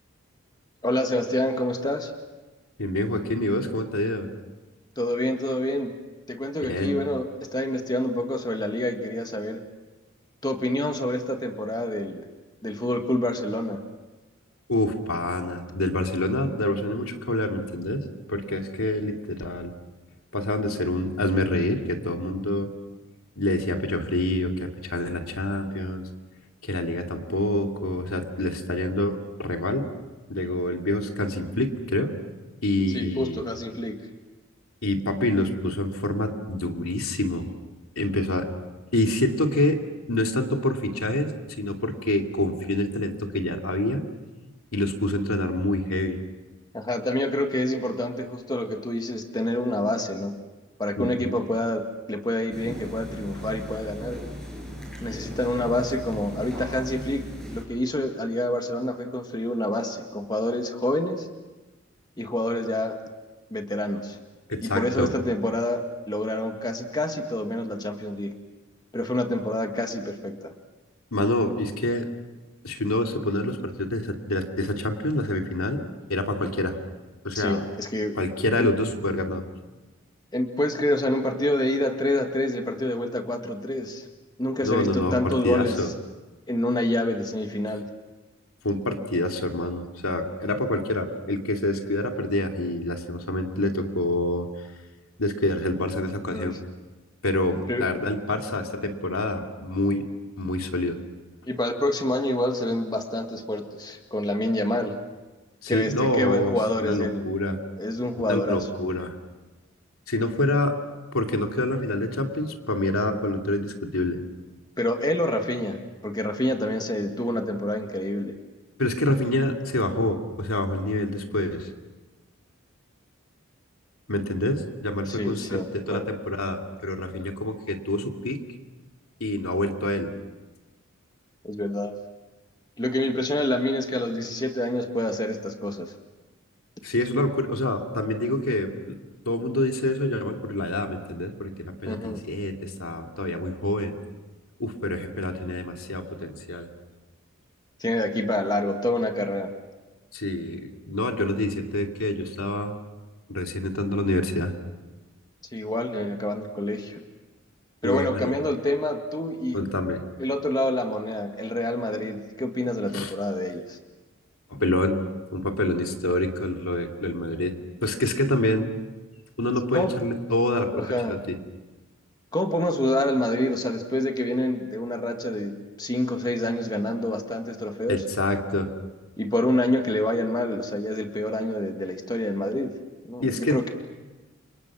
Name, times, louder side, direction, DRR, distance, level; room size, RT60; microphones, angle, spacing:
voice 1, 0.8-2.1 5.0-5.9 6.3-9.6 10.4-12.2 12.6-13.8 32.9-34.0 46.7-50.4 50.8-54.2 55.0-57.3 57.5-61.3 62.2-63.0 63.5-64.2 64.6-68.3 68.9-70.5 77.3-78.2 78.6-78.7 80.3-84.0 84.4-85.9 86.5-87.9 96.3-96.6 97.7-97.9 101.5-105.0 105.7-107.3 107.8-108.7 114.8-118.3 125.1-126.1 131.4-131.9 132.8-135.9 141.9-142.2 147.8-149.5 155.5-157.0 157.8-159.6 160.2-163.8 169.7-169.9 170.7-171.2 172.3-178.0 179.2-182.7 183.1-183.7, left 1 dB, 20° left, 4 dB, 1.9 m, -27 dB
voice 2, 2.8-4.3 6.6-7.0 14.7-19.7 20.3-22.7 23.4-26.0 26.6-29.9 30.3-32.2 32.6-33.4 34.8-37.5 38.0-38.5 38.9-39.8 40.1-44.0 44.7-46.2 51.0-51.3 64.5-65.1 71.1-72.1 72.6-75.8 76.1-76.8 77.2-77.6 78.2-79.4 84.6-85.9 88.6-94.5 95.2-96.6 97.2-100.1 100.4-101.0 105.6-107.6 108.3-109.1 110.1-110.8 111.1-114.2 118.8-121.7 124.1-128.4 129.2-130.1 136.8-139.0 139.3-141.5 141.8-143.9 144.6-146.7 150.1-152.7 153.3-154.5 157.8-158.3 159.5-160.0 162.9-163.1 164.5-165.0 165.3-167.5 167.8-168.7 169.4-170.7 171.1-171.4 177.9-178.7 183.2-183.7, left 1 dB, 85° left, 3 dB, 2.7 m, -26 dB
sound 1, 52.5-57.6, equal, ahead, 5.8 m, -37 dB
30.0 x 26.0 x 6.2 m, 1.2 s
head